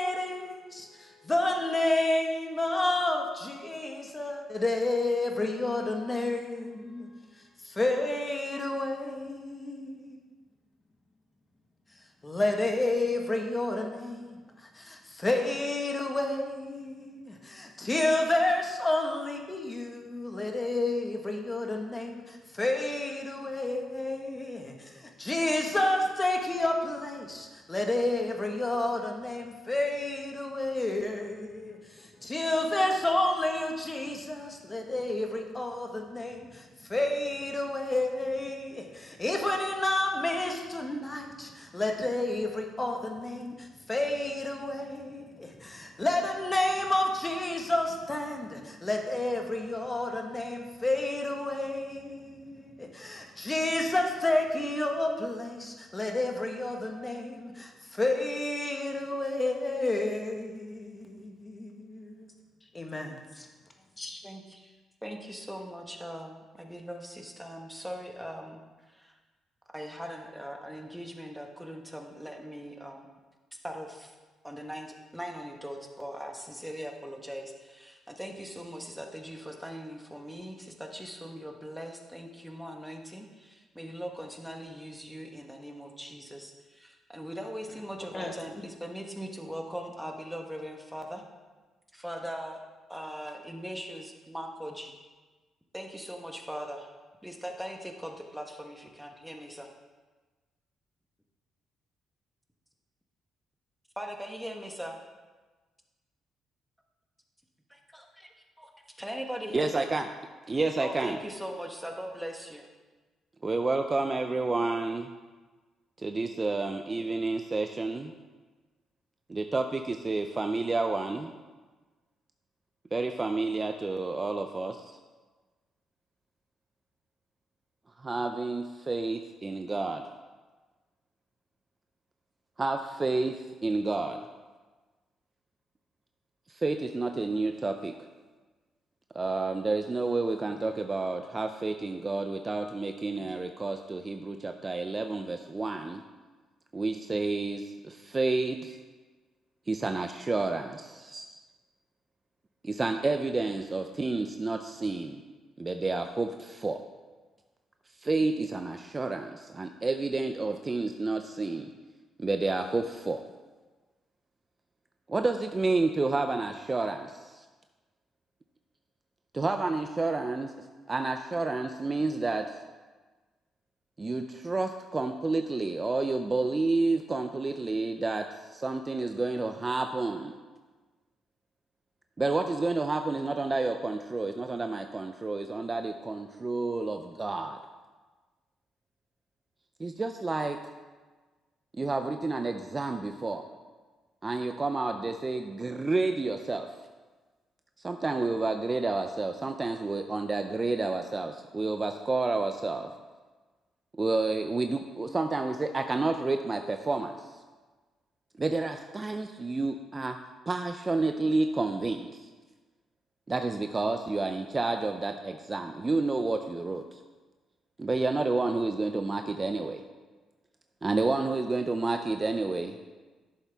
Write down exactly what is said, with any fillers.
the name of Jesus. Let every other name fade away. Let every other name fade away till there's only you. Let every other name fade away. Jesus, take your place. Let every other name fade away till there's only you, Jesus. Let every other name fade away. Even in our midst tonight, let every other name fade away. Let the name of Jesus stand. Let every other name fade away. Jesus, take your place. Let every other name fade away. Amen. Thank you. Thank you so much, uh, my beloved sister. I'm sorry um, I had an, uh, an engagement that couldn't um, let me um, start off on the nine, nine on the dot, but I sincerely apologize. And thank you so much, Sister Teju, for standing in for me. Sister Chisom, you're blessed. Thank you, more anointing. May the Lord continually use you in the name of Jesus. And without wasting much of my time, please permit me to welcome our beloved Reverend Father, Father uh, Ignatius Markoji. Thank you so much, Father. Please, can you take up the platform if you can? Hear me, sir. Father, can you hear me, sir? Can anybody hear yes, me? Yes, I can. Yes, oh, I can. Thank you so much, sir. God bless you. We welcome everyone to this um, evening session. The topic is a familiar one, very familiar to all of us. Having faith in God. Have faith in God. Faith is not a new topic. Um, there is no way we can talk about have faith in God without making a recourse to Hebrews chapter eleven verse one, which says faith is an assurance. It's an evidence of things not seen, but they are hoped for. Faith is an assurance, an evidence of things not seen, but they are hoped for. What does it mean to have an assurance? To have an assurance, an assurance means that you trust completely or you believe completely that something is going to happen. But what is going to happen is not under your control. It's not under my control. It's under the control of God. It's just like you have written an exam before and you come out, they say, grade yourself. Sometimes we overgrade ourselves. Sometimes we undergrade ourselves. We overscore ourselves. We, we do. Sometimes we say, I cannot rate my performance. But there are times you are passionately convinced. That is because you are in charge of that exam. You know what you wrote. But you are not the one who is going to mark it anyway. And the one who is going to mark it anyway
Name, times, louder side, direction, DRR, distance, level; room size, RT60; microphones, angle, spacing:
voice 1, 0.0-7.1 7.6-10.2 12.2-14.4 14.7-62.3 62.7-63.5 64.0-64.2 88.1-88.6, left 2 dB, 20° left, 2 dB, 1.4 m, -30 dB
voice 2, 64.2-64.8 65.0-68.6 68.9-69.2 69.7-73.1 73.6-74.1 74.4-91.2 91.9-92.6 92.9-94.9 95.7-96.9 97.2-99.7 104.0-105.0 107.7-108.3 108.6-109.8 110.8-112.7, equal, ahead, 2 dB, 1.2 m, -40 dB
voice 3, 109.5-110.1 110.5-111.2 113.4-115.1 116.0-118.1 119.3-121.3 122.9-124.9 128.0-130.1 132.6-134.2 136.5-137.9 139.1-146.0 146.7-148.8 149.7-151.3 152.6-155.2 155.6-156.8 158.0-161.7 162.2-163.2 165.1-167.4 169.3-170.5 170.9-172.5 174.0-180.4 182.2-187.6 189.8-190.6 191.8-193.4 194.2-196.7 197.8-202.9 204.0-207.3 208.4-210.2 210.5-212.3 213.3-217.0 217.8-219.8 220.8-222.8, right 3 dB, 25° right, 6 dB, 0.5 m, -30 dB
11.0 x 7.2 x 3.5 m, 1.3 s
cardioid pair, 90°, 0 cm